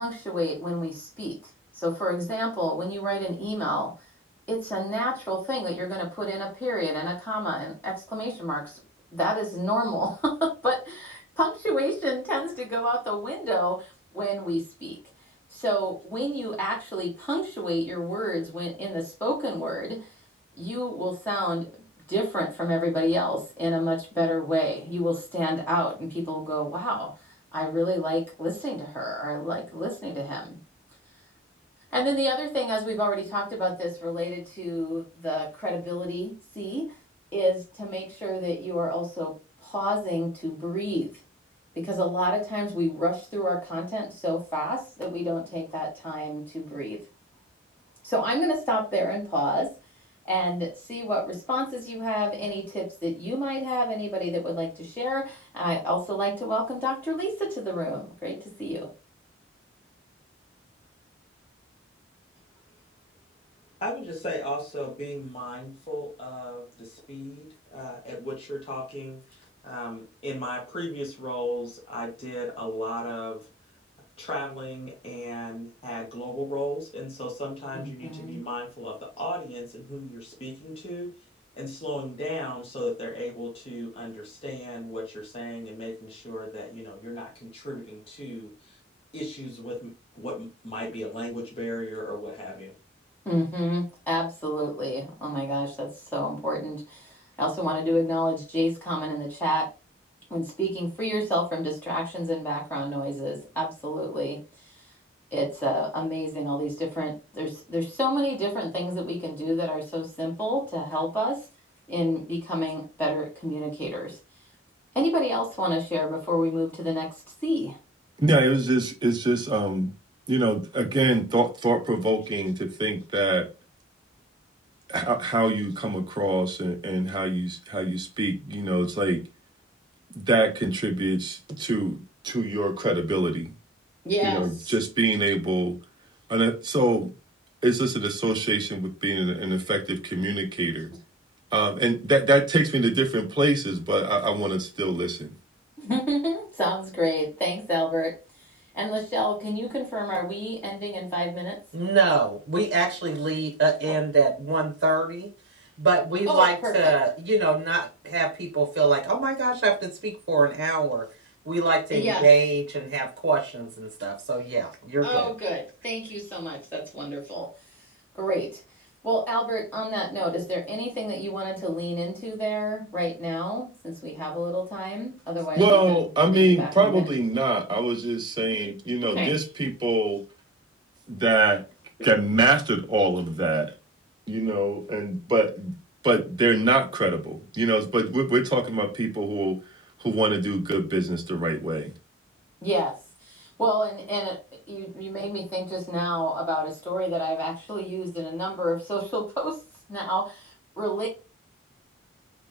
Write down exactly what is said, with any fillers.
punctuate when we speak. So for example, when you write an email, it's a natural thing that you're going to put in a period and a comma and exclamation marks. That is normal. But punctuation tends to go out the window when we speak. So when you actually punctuate your words when in the spoken word, you will sound different from everybody else in a much better way. You will stand out and people will go, wow, I really like listening to her, or I like listening to him. And then the other thing, as we've already talked about this related to the credibility C, is to make sure that you are also pausing to breathe. Because a lot of times we rush through our content so fast that we don't take that time to breathe. So I'm going to stop there and pause and see what responses you have, any tips that you might have, anybody that would like to share. I'd also like to welcome Doctor Lisa to the room. Great to see you. I would just say also being mindful of the speed uh, at which you're talking. Um, in my previous roles, I did a lot of traveling and had global roles, and so sometimes mm-hmm. you need to be mindful of the audience and who you're speaking to, and slowing down so that they're able to understand what you're saying, and making sure that you know you're not contributing to issues with what might be a language barrier or what have you. Mm-hmm. Absolutely. Oh my gosh, that's so important. I also wanted to acknowledge Jay's comment in the chat. When speaking, free yourself from distractions and background noises. Absolutely. It's uh, amazing, all these different, there's there's so many different things that we can do that are so simple to help us in becoming better communicators. Anybody else want to share before we move to the next C? Yeah, it was just, it's just, um, you know, again, thought, thought-provoking to think that how, how you come across and, and how you how you speak, you know, it's like that contributes to to your credibility. Yes. You know, just being able, and so it's just an association with being an, an effective communicator. Um, and that, that takes me to different places, but I, I want to still listen. Sounds great. Thanks, Albert. And Lachelle, can you confirm, are we ending in five minutes? No, we actually leave, uh, end at one thirty, but we oh, like perfect. to, you know, not have people feel like, oh my gosh, I have to speak for an hour. We like to yes. engage and have questions and stuff. So yeah, you're good. Oh, good. Thank you so much. That's wonderful. Great. Well, Albert, on that note, is there anything that you wanted to lean into there right now, since we have a little time? Otherwise, well, I mean, probably not. I was just saying, you know, okay. there's people that that mastered all of that, you know, and but but they're not credible, you know. But we're, we're talking about people who who want to do good business the right way. Yes. Well, and, and it, you, you made me think just now about a story that I've actually used in a number of social posts now relate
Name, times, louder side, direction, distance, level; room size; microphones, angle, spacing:
voice 1, 0.0-1.4 1.7-3.9 4.5-8.8 9.1-15.0 15.5-20.1 20.6-21.7 22.1-27.1 27.5-30.6 31.9-36.9 37.3-39.3 39.6-41.1 41.7-47.0 48.0-49.7 50.2-58.9 77.7-78.4 93.2-99.7 100.3-104.4 105.3-111.4 111.9-114.2 114.9-117.1 117.4-117.8 134.0-134.4 145.8-148.2 148.7-151.6 153.9-154.0 156.3-156.7 161.9-162.2 165.0-167.5 168.1-168.6 169.0-175.6 175.9-176.0 176.3-177.1 179.0-179.3 192.6-192.9 193.2-194.4 194.7-199.6 199.9-201.1, equal, 10° left, 1.3 m, -29 dB
voice 2, 63.8-73.5 74.2-81.1 81.5-88.8 89.1-92.7, equal, 30° left, 1.3 m, -35 dB
voice 3, 118.2-119.9 120.3-123.5 124.9-129.2 130.2-133.5 134.2-135.8 136.3-137.1 137.6-140.9 141.5-145.3 175.6-180.2 181.1-181.6 182.0-183.7 184.3-185.7 186.0-189.6 190.0-191.9, right 2 dB, 25° right, 0.6 m, -24 dB
voice 4, 151.7-155.3 155.8-161.1 161.5-165.3, right 4 dB, 65° right, 0.7 m, -23 dB
3.7 x 3.3 x 3.6 m
head